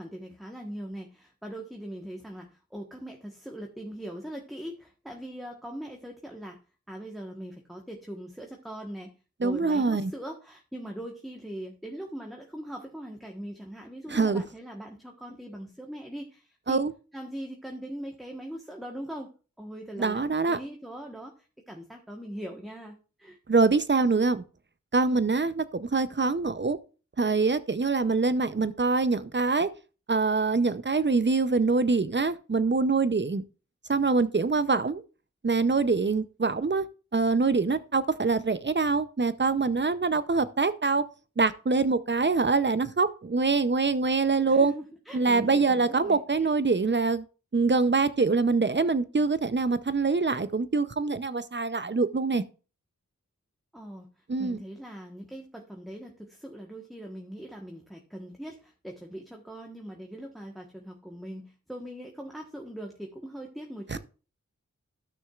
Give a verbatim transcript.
khoản tiền này khá là nhiều này. Và đôi khi thì mình thấy rằng là, ồ, các mẹ thật sự là tìm hiểu rất là kỹ. Tại vì, ờ, có mẹ giới thiệu là, à, bây giờ là mình phải có tiệt trùng sữa cho con này, Đúng rồi máy hút rồi. sữa. Nhưng mà đôi khi thì đến lúc mà nó lại không hợp với cái hoàn cảnh mình chẳng hạn, ví dụ như là Ừ. bạn thấy là bạn cho con ti bằng sữa mẹ đi, thì Ừ. làm gì thì cần đến mấy cái máy hút sữa đó, đúng không? Ôi, thật là lãng Đó, đó, đó. phí, đó, đó, cái cảm giác đó mình hiểu nha. Rồi biết sao nữa hông? Con mình á, nó cũng hơi khó ngủ, thì á, kiểu như là, mình lên mạng mình coi những cái, ờ, những cái review về nôi điện á, mình mua nôi điện, xong rồi mình chuyển qua võng. Mà nôi điện võng á, ờ, nôi điện nó đâu có phải là rẻ đâu, mà con mình á, nó đâu có hợp tác đâu, đặt lên một cái hả là nó khóc ngoe, ngoe, ngoe lên luôn. Là Mình bây giờ là có hiểu một này. cái nôi điện là, ừm, gần ba triệu là mình để mình chưa có thể nào mà thanh lý lại, cũng chưa không thể nào mà xài lại được luôn nè. Ờ, mình Ừm. thấy là những cái vật phẩm đấy là thực sự là đôi khi là mình nghĩ là mình phải cần thiết để chuẩn bị cho con, nhưng mà đến cái lúc mà vào trường hợp của mình, rồi mình lại không áp dụng được thì cũng hơi tiếc một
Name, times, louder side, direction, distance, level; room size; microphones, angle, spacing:
voice 1, 0.0-6.6 6.9-9.1 9.4-16.8 17.1-19.3 19.6-23.4 44.5-46.5 53.7-64.0, equal, ahead, 1.2 m, -41 dB
voice 2, 9.4-10.1 14.1-14.4 16.7-16.9 20.0-20.6 23.5-24.4 24.9-26.8 27.2-29.7 30.1-33.4 33.9-35.0 35.4-36.8 37.1-41.0 41.4-44.7 45.1-47.2 47.5-52.4 54.3-54.6 63.9-64.0, right 4 dB, 35° right, 0.6 m, -24 dB
13.0 x 6.2 x 2.4 m
wide cardioid pair, 45°, 31 cm